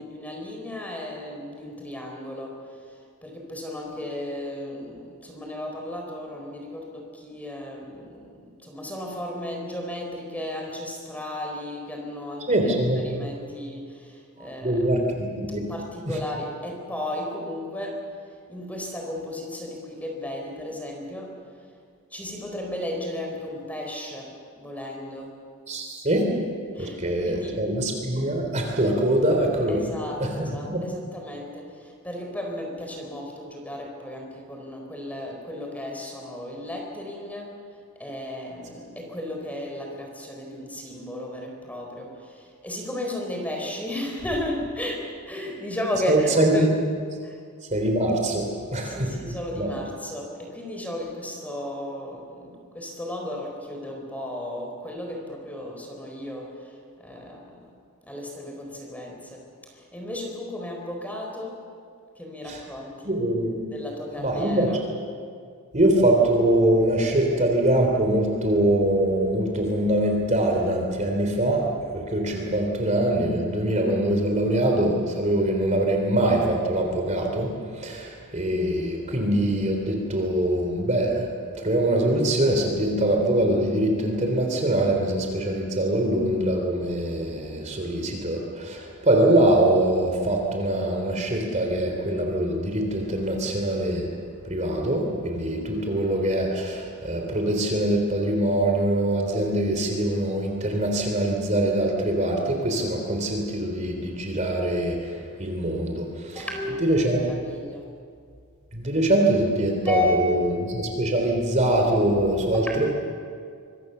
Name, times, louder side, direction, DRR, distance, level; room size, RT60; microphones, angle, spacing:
voice 1, 0.0-12.7 13.0-14.9 15.7-18.1 18.5-21.4 22.1-25.4 26.7-27.5 29.7-37.6 38.0-46.7 47.2-47.4 48.8-57.7 58.0-61.7 62.1-63.1 63.7-64.8 106.3-107.9 109.9-110.5 112.5-112.9, left 1 dB, 5° left, 1 dB, 4.4 m, -34 dB
voice 2, 12.5-13.0 14.6-15.7 16.1-16.2 25.7-26.3 26.8-29.8 30.2-30.8 46.1-46.7 47.7-48.4 48.7-49.1 49.5-49.7 62.5-62.6 63.0-63.6 64.2-64.7 65.7-81.3 81.6-94.1 94.4-106.5 106.8-107.3 108.7-112.9, right 1 dB, 30° right, 2 dB, 3.4 m, -23 dB
25.5 x 24.0 x 6.9 m, 2.2 s
head